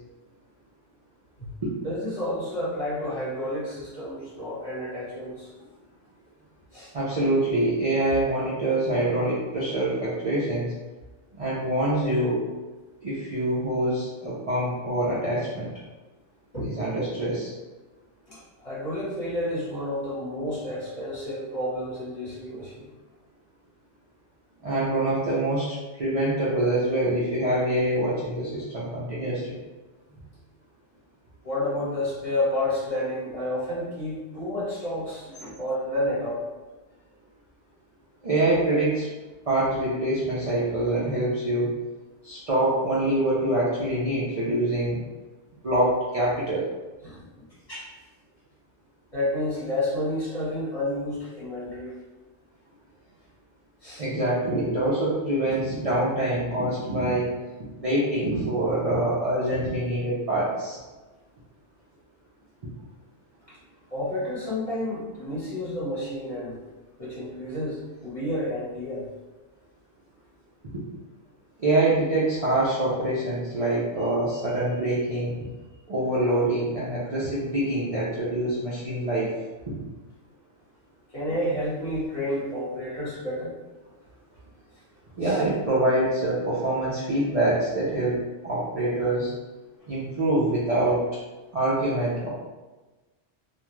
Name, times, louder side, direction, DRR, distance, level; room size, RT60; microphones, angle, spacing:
voice 1, 1.8-5.5 6.7-6.9 16.5-16.7 18.3-22.9 31.4-36.5 47.0-47.9 49.1-51.9 53.8-54.0 63.5-63.6 63.9-66.6 67.0-69.1 81.1-83.5 85.2-85.4, left 1 dB, 30° left, -11 dB, 1.3 m, -30 dB
voice 2, 6.9-10.7 11.3-12.4 13.0-15.7 16.8-17.5 24.6-29.5 38.2-39.1 39.5-41.7 42.2-45.0 45.6-46.6 54.0-57.3 57.8-60.8 71.6-75.3 75.9-79.3 79.7-79.8 85.2-88.2 88.4-89.3 89.9-91.0 91.5-92.3, right 1 dB, 40° right, -9 dB, 0.5 m, -25 dB
2.5 x 2.3 x 3.0 m, 1.2 s
omnidirectional pair, 1.2 m